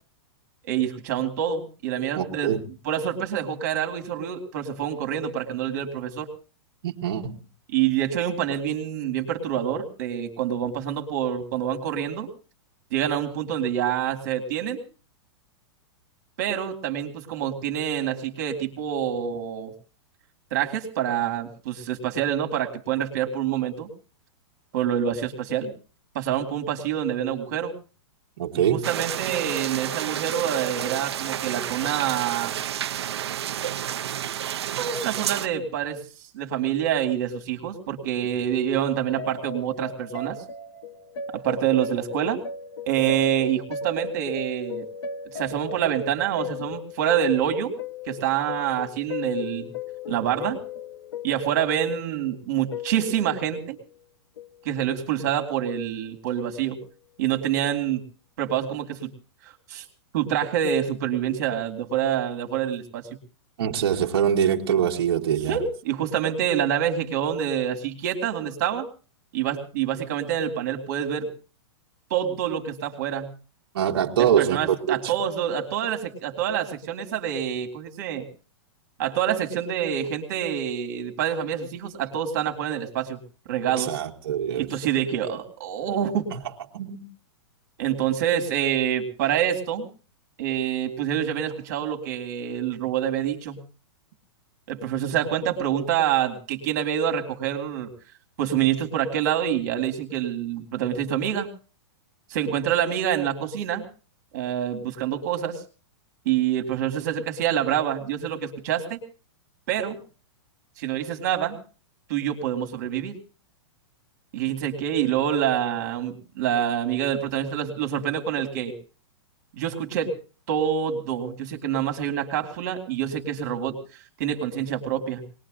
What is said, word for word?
Y escucharon todo. Y la mía, Ok. de pura sorpresa, dejó caer algo, hizo ruido, pero se fueron corriendo para que no les viera el profesor. Ujú. Y de hecho hay un panel bien, bien perturbador de cuando van pasando por, cuando van corriendo, llegan a un punto donde ya se detienen, pero también pues como tienen así que tipo trajes para, pues espaciales, ¿no? Para que puedan respirar por un momento, por lo del vacío espacial. Pasaron por un pasillo donde había un agujero. Ok. Y justamente en ese agujero eh, era como que la zona, pues la zona de padres de familia y de sus hijos, porque vivieron también aparte otras personas, aparte de los de la escuela. Eh, y justamente eh, se asoman por la ventana o se asoman fuera del hoyo que está así en el, la barda. Y afuera ven muchísima gente que salió expulsada por el, por el vacío y no tenían preparados como que su, su traje de supervivencia de fuera, de afuera del espacio. O sea, se fueron directo al vacío de allá. Y justamente la nave se quedó donde, así quieta, donde estaba, y, bas- y básicamente en el panel puedes ver todo lo que está afuera. A, a De todos, personas, mejor a dicho. todos, los- a toda la, sec- a toda la sección esa de, ¿cómo se dice? A toda la sección de gente, de padres de familia, sus hijos, a todos están afuera en el espacio, regados. Exacto, Y tú así Dios. de que, oh. Entonces, eh, para esto, eh, pues ellos ya habían escuchado lo que el robot había dicho. El profesor se da cuenta, pregunta que quién había ido a recoger pues suministros por aquel lado y ya le dicen que el protagonista es su amiga. Se encuentra la amiga en la cocina eh, buscando cosas y el profesor se acerca así a la brava. Yo sé lo que escuchaste, pero si no dices nada, tú y yo podemos sobrevivir. Y quién sabe qué, y luego la, la amiga del protagonista lo, lo sorprende con el que yo escuché todo, yo sé que nada más hay una cápsula y yo sé que ese robot tiene conciencia propia.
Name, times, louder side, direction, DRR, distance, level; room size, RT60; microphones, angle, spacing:
voice 1, 0.6-2.5 2.8-6.3 7.7-12.3 12.9-14.8 16.4-19.7 20.5-23.9 24.7-25.7 26.1-27.7 28.6-32.5 34.8-36.0 36.3-40.4 41.3-42.4 42.9-44.9 45.3-47.7 48.1-49.7 50.1-50.6 51.2-53.8 54.6-56.8 57.2-58.0 58.4-59.1 59.7-59.9 60.1-63.1 65.5-68.9 69.3-71.3 72.1-73.3 74.2-78.3 79.0-83.2 83.5-84.0 84.6-86.3 87.8-89.9 90.4-93.6 94.7-97.9 98.4-101.5 102.3-103.8 104.3-105.6 106.2-109.0 109.7-110.0 110.8-111.6 112.1-113.2 114.3-118.7 119.6-120.1 120.5-123.8 124.2-125.2, right 9 dB, 40° right, 4 dB, 2.2 m, -26 dB
voice 2, 2.2-2.6 6.8-7.4 28.4-28.9 63.6-65.6 73.7-75.1 83.8-84.7 86.3-86.4 86.7-87.1, right 9 dB, 55° right, 0 dB, 1.3 m, -24 dB
sound 1, 28.8-35.5, right 11 dB, 70° right, 0.6 m, -30 dB
sound 2, 39.0-53.8 54.4-54.9 55.2-55.4 56.4-56.6, left 5 dB, 65° left, 1.1 m, -37 dB
22.5 x 20.0 x 2.5 m, 0.36 s
supercardioid pair, 180°, 14 cm